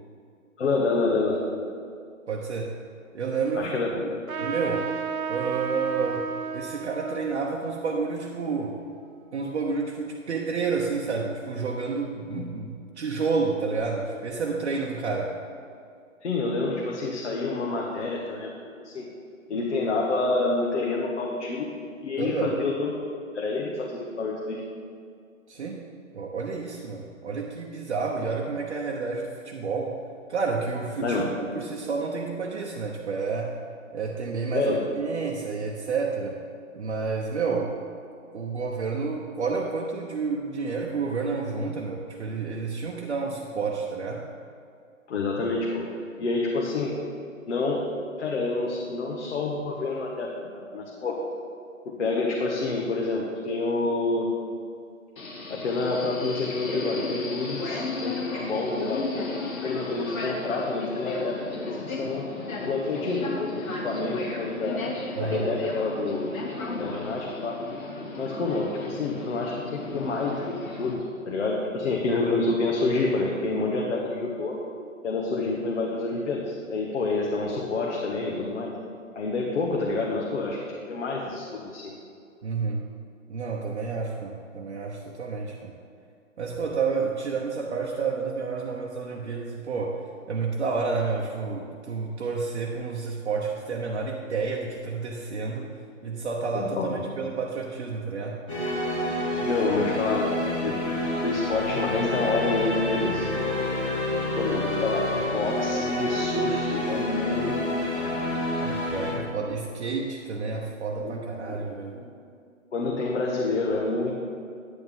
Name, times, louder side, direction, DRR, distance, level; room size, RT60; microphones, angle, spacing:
voice 1, 0.6-1.4 3.6-3.9 12.3-12.4 16.2-18.5 18.8-19.1 19.5-21.7 22.0-22.9 23.3-24.6 31.0-31.2 34.5-34.8 45.1-45.8 46.2-46.9 47.5-47.8 48.2-51.2 51.8-54.3 55.5-59.0 59.6-61.4 61.8-62.2 62.6-64.8 65.2-66.3 66.8-67.6 68.2-74.6 75.0-78.7 79.1-81.9 96.5-96.9 99.5-100.2 100.6-100.8 101.2-103.3 104.4-107.6 107.9-108.1 111.0-111.2 111.4-111.6 111.9-112.0 112.7-114.1, left 3 dB, 55° left, -2 dB, 1.3 m, -28 dB
voice 2, 2.3-2.7 3.1-4.1 4.4-4.9 5.3-8.8 9.3-15.4 22.2-22.6 25.5-25.8 26.1-30.0 30.3-33.5 33.9-36.4 36.8-37.7 38.3-44.2 65.2-65.5 82.4-82.9 83.3-85.7 86.4-90.0 90.3-95.7 96.0-98.4 108.6-112.0, right 4 dB, 55° right, -1 dB, 1.0 m, -30 dB
Trumpet, 4.3-9.3, right 5 dB, 85° right, 1.0 m, -34 dB
Subway metro underground, 55.2-70.9, left 3 dB, 75° left, 1.9 m, -34 dB
sound 1, 98.5-109.1, left 1 dB, 10° left, 0.8 m, -28 dB
10.5 x 8.1 x 3.7 m, 2.3 s
hypercardioid pair, 165°, 41 cm